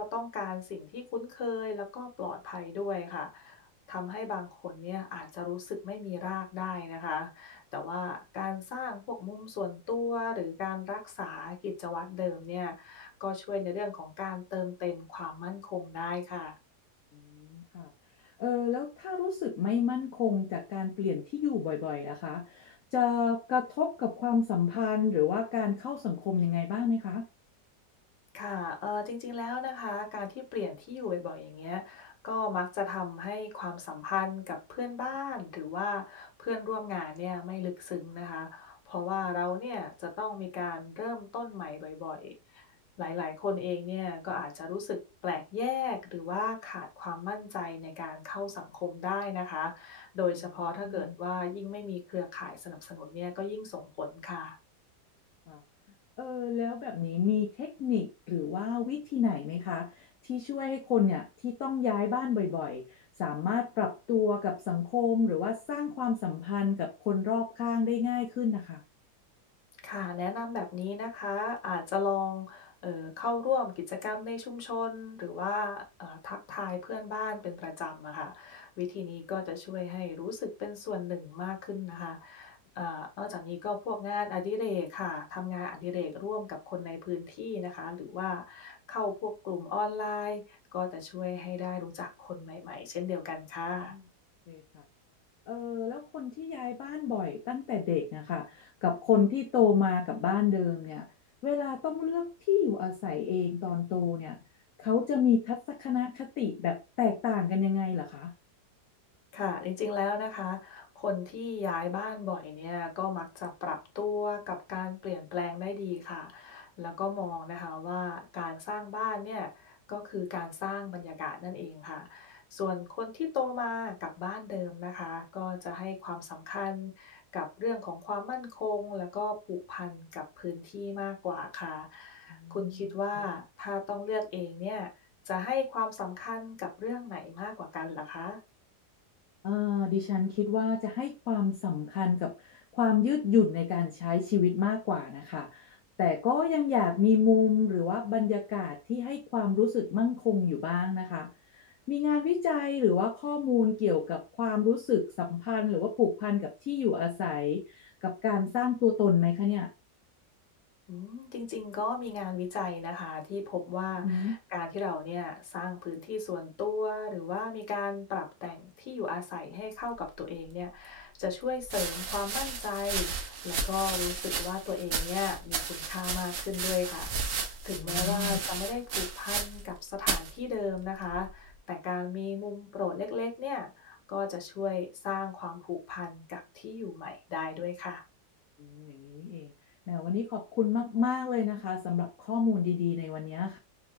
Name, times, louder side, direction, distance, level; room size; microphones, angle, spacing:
voice 1, 0.0-3.6 3.9-16.5 28.3-42.7 43.0-54.6 69.8-93.9 109.3-134.9 135.3-138.4 160.9-188.0, left 6 dB, 80° left, 1.6 m, -35 dB
voice 2, 17.3-17.9 18.4-27.2 50.8-51.1 55.5-55.6 56.2-59.9 60.2-62.8 63.2-68.8 93.8-93.9 94.5-94.6 95.5-101.1 101.4-104.4 104.8-108.3 132.3-132.7 139.4-151.3 151.9-159.7 164.0-164.3 177.8-178.4 188.6-189.5 189.9-193.6, left 8 dB, 65° left, 0.9 m, -29 dB
sound 1, 170.6-170.7 171.6-179.7 180.0-180.3 181.1-181.5, right 5 dB, 60° right, 0.9 m, -34 dB
3.5 x 2.9 x 3.0 m
omnidirectional pair, 1.8 m